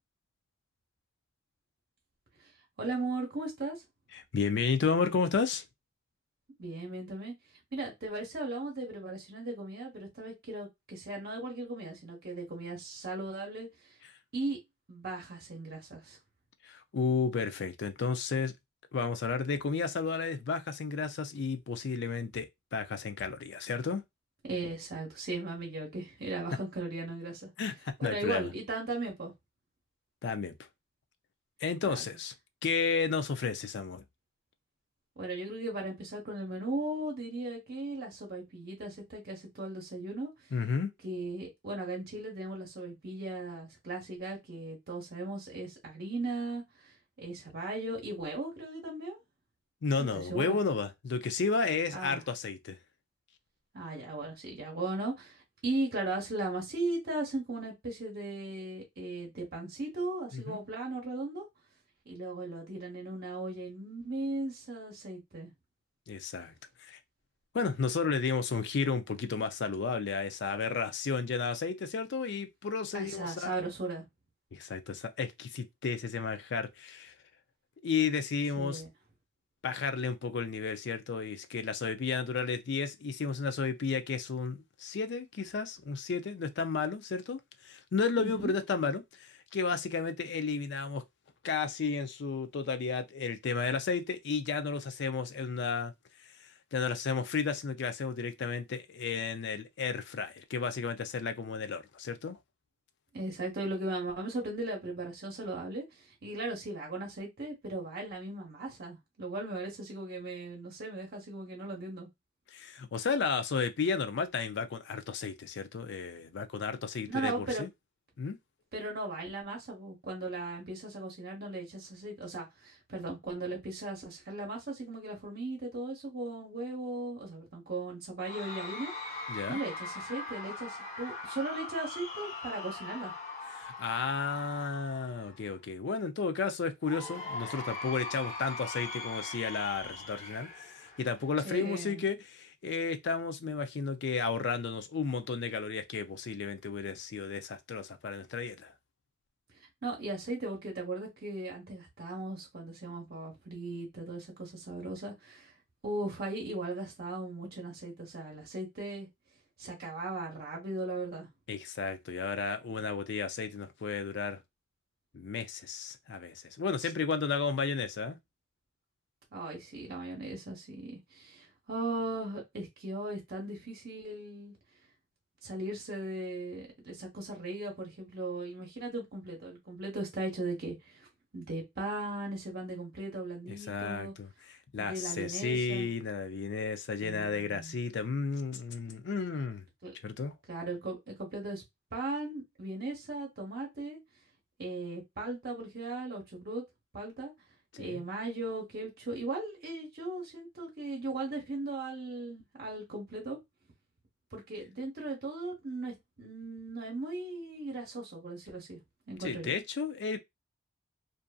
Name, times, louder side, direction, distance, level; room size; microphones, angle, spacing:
voice 1, 2.8-3.8 6.6-7.3 7.7-13.7 14.3-14.6 14.9-16.2 24.5-27.5 28.0-29.3 31.9-32.0 35.2-40.3 41.0-49.2 50.1-50.6 51.9-52.2 53.7-61.5 62.1-65.5 72.9-74.0 78.6-78.9 88.2-88.5 103.1-105.8 106.2-112.1 117.1-117.7 118.7-128.9 129.5-133.1 141.4-142.0 149.8-155.5 155.8-159.1 159.6-161.3 169.3-174.5 175.4-181.1 181.3-184.1 184.8-185.9 187.0-187.8 189.8-189.9 190.5-191.6 191.9-194.0 194.6-196.6 196.9-197.3 197.8-203.4 204.3-208.8 209.1-209.5, right 2 dB, 50° right, 0.8 m, -37 dB
voice 2, 4.1-5.6 16.6-18.5 18.9-24.0 27.6-28.5 30.2-30.5 31.6-32.3 32.6-34.0 40.5-40.9 49.8-52.8 60.3-60.6 66.1-66.5 66.8-67.0 67.5-73.6 74.5-77.1 77.8-78.8 79.6-91.0 91.4-95.9 96.7-102.4 112.5-117.7 118.2-118.4 129.3-129.6 133.5-148.7 161.5-164.4 165.1-168.2 183.5-189.6 190.0-190.3 197.7-198.0 209.2-210.2, left 5 dB, 60° left, 0.4 m, -33 dB
Cheering / Crowd, 128.2-135.6 136.8-141.6, left 3 dB, 35° left, 0.8 m, -41 dB
2.6 x 2.5 x 2.2 m
head